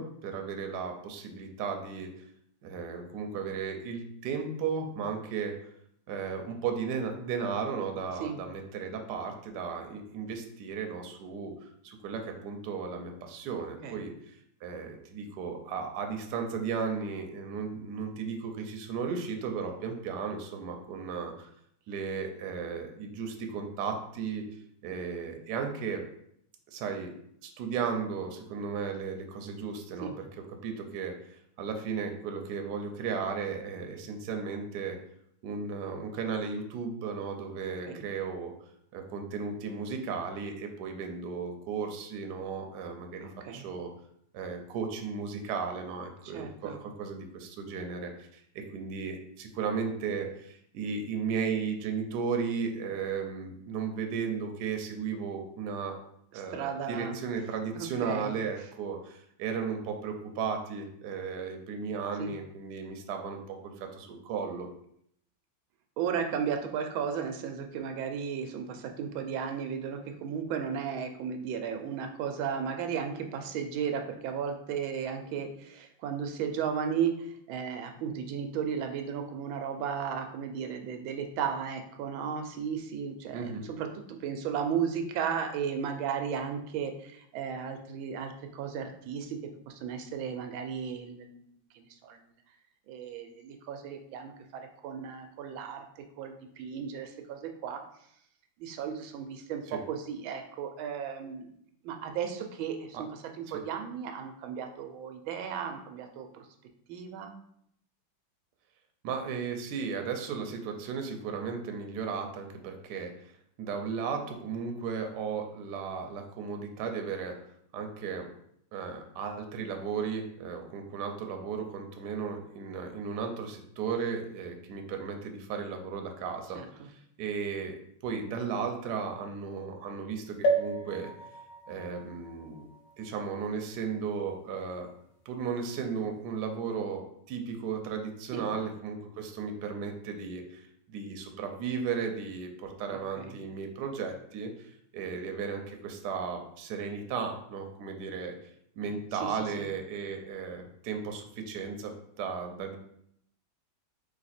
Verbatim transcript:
per avere la possibilità di, ehm, comunque avere il tempo, ma anche, ehm, un po' di dena denaro, no, da da Sì. mettere da parte, da i investire, no, su su quella che è appunto la mia passione. Okay. Poi, ehm, ti dico a a distanza di anni, ehm, non non ti dico che ci sono riuscito, però pian piano, insomma, con le ehm, i giusti contatti, ehm, e anche, sai, studiando secondo me le le cose giuste, no, Sì. perché ho capito che alla fine quello che voglio creare è essenzialmente un un canale YouTube, no, dove Okay. creo, ehm, contenuti musicali e poi vendo corsi, no, ehm, magari Okay. faccio, ehm, coaching musicale, no, ecco, un qual Certo. qualcosa di questo genere. E quindi sicuramente i i miei genitori, ehm, non vedendo che seguivo una, ehm, Strada direzione okay. tradizionale, ecco, erano un po' preoccupati, ehm, i primi anni Sì. e quindi mi stavano un po' col fiato sul collo. Ora è cambiato qualcosa, nel senso che magari son passati un po' di anni e vedono che comunque non è, come dire, una cosa magari anche passeggera, perché a volte anche quando si è giovani, ehm, appunto i genitori la vedono come una roba, come dire, de dell'età, ecco, no, sì, sì, cioè Mh-mh. soprattutto penso la musica e magari anche, ehm, altri altre cose artistiche che possono essere magari il che ne so, il ehm, le cose che hanno a che fare con con l'arte, col dipingere, 'ste cose qua, di solito son viste un po' Sì. così, ecco. Ehm, ma adesso che, ehm, son Ah, passati un po' sì. di anni, hanno cambiato idea, hanno cambiato prospettiva? Ma, ehm, sì, adesso la situazione sicuramente è migliorata, anche perché da un lato comunque ho la la comodità di avere anche, ehm, altri lavori, ehm, o comunque un altro lavoro quantomeno in in un altro settore, ehm, che mi permette di fare il lavoro da casa. Certo. E poi dall'altra hanno hanno visto che comunque, ehm, diciamo non essendo ehm, pur non essendo un lavoro tipico, Sì. tradizionale, comunque questo mi permette di di sopravvivere, di portare avanti Okay. i miei progetti e di avere anche questa serenità, no, come dire, Sì, sì, sì. mentale e, ehm, tempo a sufficienza da da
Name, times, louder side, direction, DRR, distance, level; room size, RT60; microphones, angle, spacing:
voice 1, 0.0-2.1 2.6-5.5 6.1-14.3 14.6-21.5 21.9-24.5 24.8-26.0 26.7-27.1 27.4-30.3 30.6-35.0 35.4-38.5 38.9-43.3 43.5-43.9 44.3-56.0 56.3-64.7 83.3-83.6 99.7-99.8 102.9-103.0 103.5-103.6 109.0-113.3 113.6-117.4 117.7-118.3 118.7-127.8 128.0-131.1 131.7-132.7 133.0-134.9 135.3-148.3 148.8-151.9 152.2-152.8, right 6 dB, 65° right, 4 dB, 1.1 m, -35 dB
voice 2, 43.2-43.7 46.3-46.8 56.5-57.2 57.7-58.4 62.2-62.3 66.0-89.4 89.7-91.4 91.7-92.2 92.9-95.8 96.2-97.8 98.6-101.5 101.8-103.1 103.4-106.4 106.9-107.3 126.5-126.7 138.3-138.5 142.9-143.3 148.8-148.9 149.2-149.3 149.6-149.7, right 7 dB, 90° right, 5 dB, 1.4 m, -35 dB
sound 1, 130.4-134.1 134.7-134.8 135.0-135.1, right 2 dB, 80° left, 1.4 m, -33 dB
4.0 x 2.8 x 4.1 m, 0.71 s
omnidirectional pair, 2.1 m